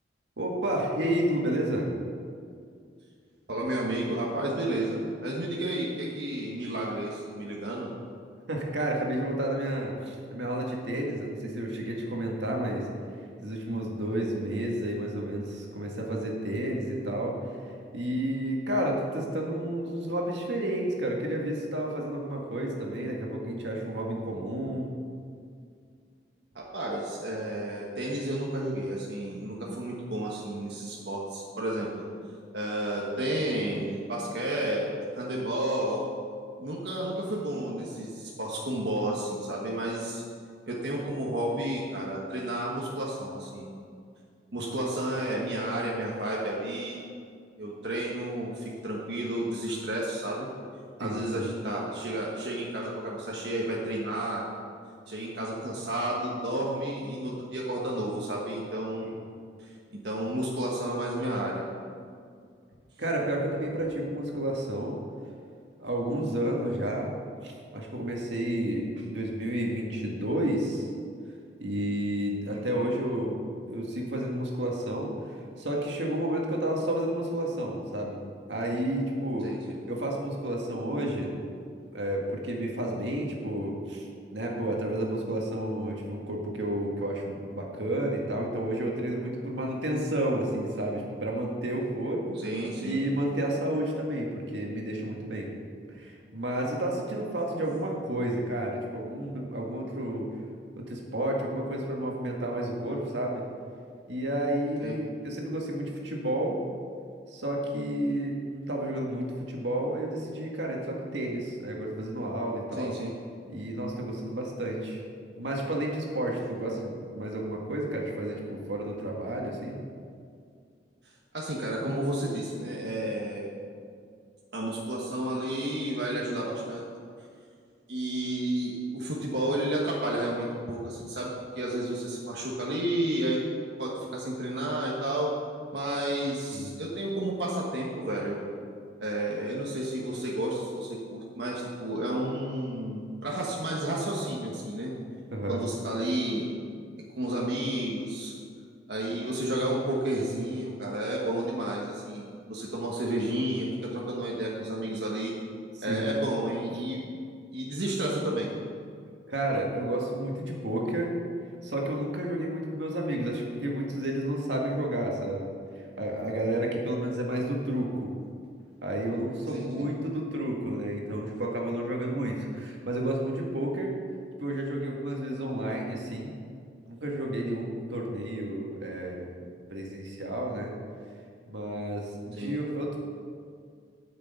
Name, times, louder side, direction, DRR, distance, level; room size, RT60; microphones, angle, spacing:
voice 1, 0.4-1.9 8.5-12.9 13.4-17.4 17.9-25.0 51.0-51.5 59.1-59.3 63.0-65.0 65.8-67.1 67.4-70.9 71.6-73.4 73.7-78.2 78.5-79.5 79.9-81.3 81.9-84.1 84.3-92.4 92.8-95.5 95.9-100.3 100.8-103.4 104.1-106.6 107.3-112.9 113.5-115.0 115.4-119.8 136.5-136.7 145.3-145.6 155.9-156.1 159.3-161.1 161.6-165.5 165.8-168.1 168.8-173.9 174.4-176.3 176.9-179.3 179.7-180.7 181.5-183.0, right 1 dB, 90° right, -1 dB, 1.9 m, -31 dB
voice 2, 3.5-7.9 26.5-31.9 32.5-34.9 35.1-36.0 36.6-40.2 40.7-43.7 44.5-47.0 47.6-50.5 51.0-54.4 55.1-59.1 59.6-61.6 79.4-79.8 92.3-93.0 104.8-105.0 112.8-113.1 121.3-123.5 124.5-126.8 127.9-133.4 133.8-135.3 135.7-138.4 139.0-144.9 145.5-146.5 147.1-148.3 148.9-155.3 155.8-157.0 157.5-158.5 169.5-169.9 182.4-182.6, right 1 dB, 70° right, -4 dB, 1.4 m, -31 dB
9.1 x 6.7 x 8.2 m, 2.2 s
head